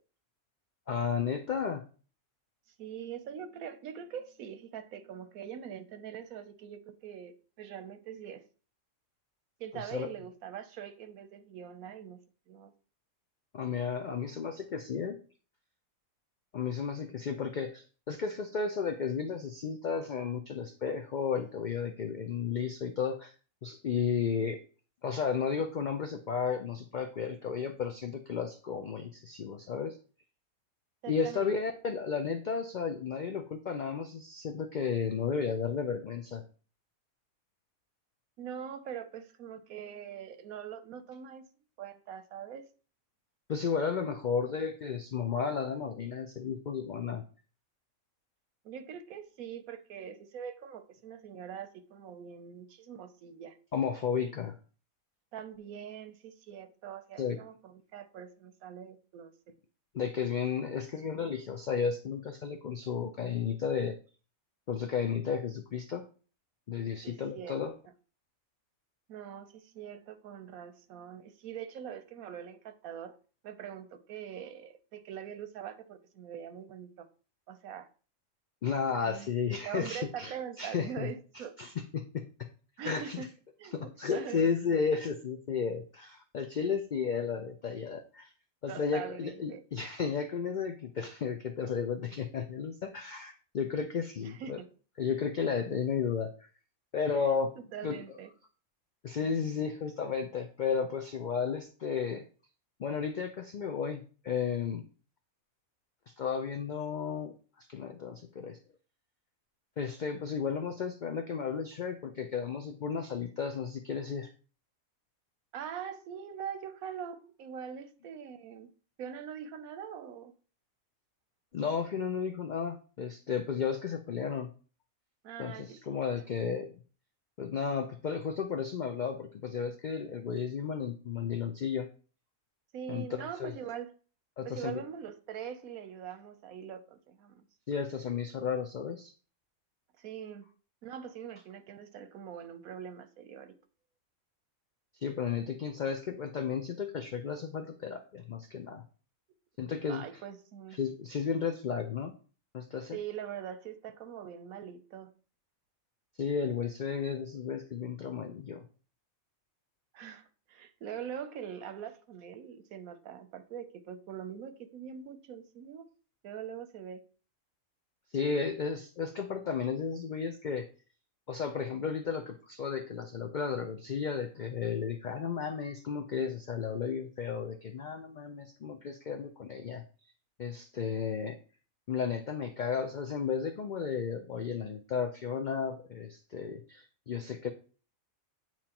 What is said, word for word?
Ah, neta. Sí, eso yo creo, yo creo que sí, fíjate, como que ella me dio a entender eso, así que yo creo que pues realmente sí es. Quién Pues sabe, a, le gustaba Shrek en vez de Fiona y nosotros. a mí, a, a mí se me hace que sí, ¿eh? A mí se me hace que sí, porque es que es justo eso de que es bien necesitas se ve mucho el espejo, el cabello de que bien liso y todo. Pues, y, o sea, no digo que un hombre se pueda, no se pueda cuidar el cabello, pero siento que lo hace como muy excesivo, ¿sabes? Y está bien, Exactamente. la, la neta, o sea, nadie lo culpa, nada más siento que no debería darle vergüenza. No, pero pues como que no lo, no toma eso en cuenta, ¿sabes? Pues igual a lo mejor de que su mamá la da madrina de ser hijo de buena. Yo creo que sí, porque sí se ve como que es una señora así como bien chismosilla. Homofóbica. También, sí, cierto, o sea, Sí, es homofóbica, por eso no sale del closet. de que es bien, es que es bien religiosa, ya es que nunca sale con su cadenita de, con su cadenita de Jesucristo, de Sí, Diosito, todo. cierto. No, sí, cierto, con razón. Y sí, de hecho, la vez que me habló el encantador, me preguntó que, de qué labial usaba, que porque se me veía muy bonito. O sea, Nah, sí, ¿qué hombre sí, está preguntando sí, eso? sí, sí, sí, sí, sí, el chile sí es la neta, ya. O sea, ya, ya, Totalmente. ya- ya con eso de que te, que te pregunte qué nadie lo usa, yo creo que sí, pero yo creo que la neta ahí no hay duda. Pero, pues, Totalmente. sí, sí, sí, justamente, pero pues igual, este, bueno, ahorita ya casi me voy. Em, estaba viendo, es que la neta no sé qué hora es. Este, pues igual no me estoy esperando a que me hable Shrek porque quedamos ahí por unas alitas, no sé si quieres ir. Ah, sí, va, yo jalo. Igual, este, Fiona no dijo nada o... No, Fino no dijo nada, este, pues ya ves que se pelearon, Ah, sí, entonces como de cierto. que, pues nada, pues por- justo por eso me hablaba, porque pues ya ves que el, el güey es bien mani- mandiloncillo, Sí, no, pues entonces igual. hasta Pues se igual me, vamos los tres y le ayudamos, ahí lo aconsejamos. sí, hasta se me hizo raro, ¿sabes? Sí, no, pues sí me imagino que han de estar como en un problema serio ahorita. Sí, pero neta, quién sabe, es que pues, también siento que a Shrek le hace falta terapia, más que nada. Siento que es, Ay, pues sí. sí es, sí es bien red flag, ¿no? ¿No estás? Sí, la verdad sí está como bien malito. Sí, el güey se ve de esos güeyes que es bien traumadillo. Luego, luego que l- hablas con él, se nota, aparte de que pues por lo mismo que es bien buchoncillo, luego, luego se ve. Sí, es, es que aparte también es de esos güeyes que, o sea, por ejemplo, ahorita lo que pasó de que la saló con la dragoncilla, de que le dijo, ah, no mames, ¿cómo crees? O sea, le habló bien feo, de que, no, no mames, ¿cómo crees que ando con ella? Este, la neta me caga, o sea, en vez de como de, oye, la neta, Fiona, este, yo sé que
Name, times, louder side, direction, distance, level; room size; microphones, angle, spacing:
voice 1, 0.9-1.8 9.7-10.1 13.5-15.2 16.5-23.3 23.6-24.6 25.0-30.0 31.1-36.4 43.5-47.2 53.7-54.6 57.2-57.4 59.9-64.0 64.7-66.1 66.7-67.7 78.6-81.1 81.3-82.2 82.8-83.2 83.7-88.3 88.6-94.6 95.0-96.5 96.9-97.5 97.8-98.0 99.0-102.2 102.8-104.8 106.2-107.3 107.6-108.6 109.8-114.3 121.5-124.5 125.4-126.7 127.4-131.9 132.9-133.5 134.4-134.8 137.7-139.1 145.0-148.8 149.6-150.0 150.8-152.1 152.5-153.0 156.2-158.6 168.1-170.6 171.3-179.8 180.4-181.4 181.9-187.5, left 6 dB, 75° left, 0.4 m, -33 dB
voice 2, 2.8-8.4 9.6-12.2 12.5-12.7 31.0-31.5 38.4-41.5 41.8-42.7 48.6-53.6 55.3-59.3 67.0-67.5 69.1-73.2 73.4-77.1 77.5-77.9 79.0-79.3 79.6-81.6 82.8-83.3 83.6-84.4 88.7-89.6 94.2-94.7 97.2-97.3 97.6-98.3 115.5-118.7 119.0-120.3 125.2-126.0 132.7-133.9 134.4-137.4 140.0-140.5 140.8-143.5 149.9-150.8 152.9-155.1 159.9-165.8 166.2-167.0, right 8 dB, 85° right, 1.1 m, -43 dB
8.9 x 4.2 x 2.9 m
omnidirectional pair, 1.5 m